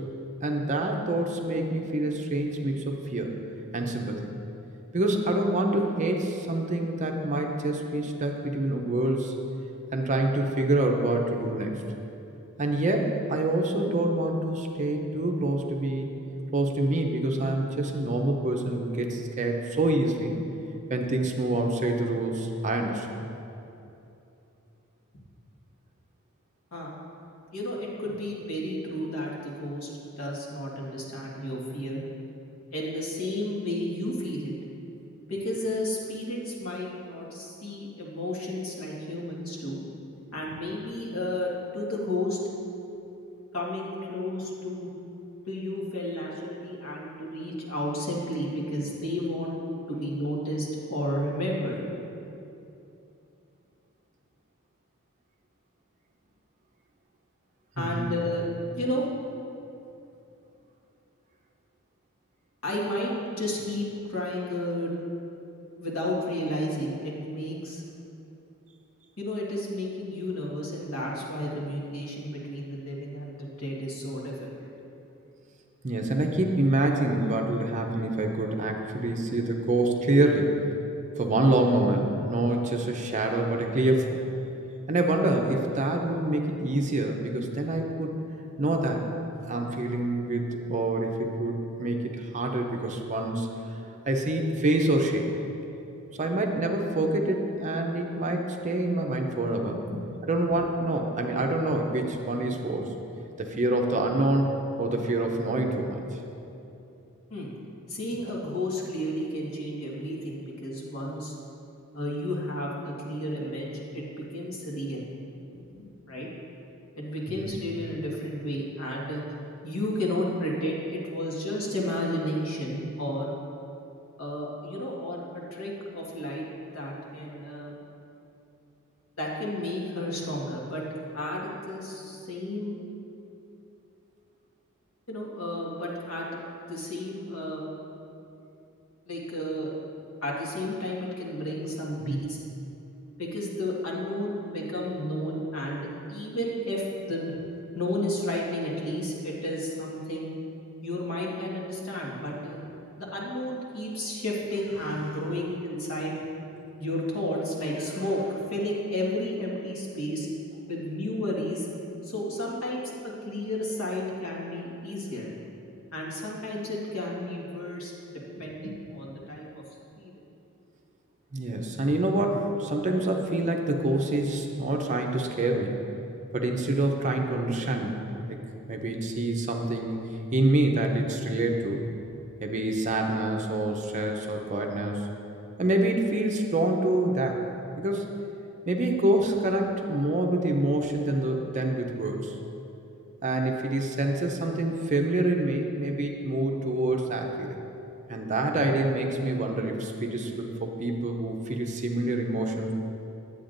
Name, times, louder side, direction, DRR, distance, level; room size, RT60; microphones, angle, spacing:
voice 1, 0.4-3.3 3.7-4.3 4.9-9.3 9.9-11.8 12.6-16.1 16.5-20.4 20.9-23.1 57.8-58.1 75.8-80.5 81.2-84.2 84.9-88.1 88.6-89.0 89.4-93.8 94.1-95.3 96.2-99.8 100.3-102.9 103.4-104.5 104.8-106.0 117.3-117.5 142.0-142.2 171.3-175.8 176.3-178.0 178.3-178.4 178.7-180.0 180.3-181.8 182.4-185.1 185.6-187.4 187.8-188.1 188.7-192.3 193.2-197.6 198.1-202.8, right 1 dB, 35° right, 3 dB, 0.6 m, -26 dB
voice 2, 27.5-29.9 30.2-32.0 32.7-34.5 35.3-39.8 40.3-42.4 43.5-44.9 45.4-49.6 49.9-51.8 57.8-58.4 58.7-59.1 62.6-64.9 65.8-67.8 69.2-74.7 107.3-107.5 107.9-111.3 111.9-115.0 115.7-116.3 116.9-119.2 119.6-123.3 124.2-126.5 126.7-127.8 129.2-130.8 131.1-132.8 135.1-136.4 136.7-137.6 139.1-139.7 140.2-142.4 143.2-147.3 147.7-150.3 150.8-152.6 153.0-156.2 156.8-160.3 160.7-161.7 162.0-165.3 165.9-169.6 170.0-170.1, left 1 dB, 70° left, -4 dB, 1.6 m, -32 dB
10.5 x 7.9 x 2.6 m, 2.8 s
head